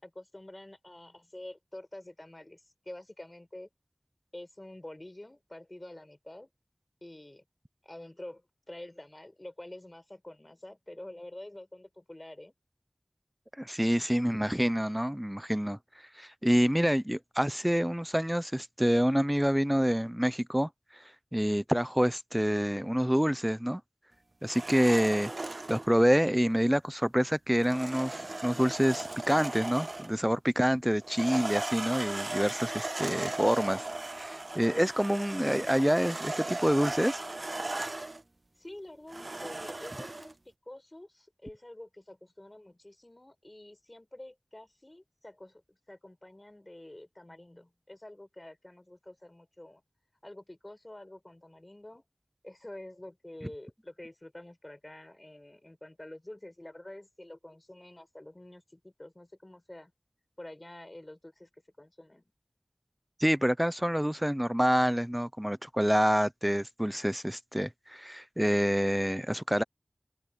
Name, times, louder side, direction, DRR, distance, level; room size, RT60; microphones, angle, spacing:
voice 1, 0.0-3.7 4.3-6.5 7.0-7.4 7.8-12.5 38.6-40.4 40.7-49.8 50.2-52.1 52.4-59.9 60.4-62.3, left 1 dB, 35° left, 7.8 m, -48 dB
voice 2, 13.6-15.8 16.2-20.7 21.3-23.8 24.4-25.3 25.7-33.8 34.2-37.2 63.2-69.6, equal, 10° right, 0.8 m, -27 dB
sound 1, 24.4-25.9 27.6-30.2 31.0-38.2 39.1-40.3, right 2 dB, 65° right, 0.5 m, -37 dB
open air
wide cardioid pair, 50°, 0 cm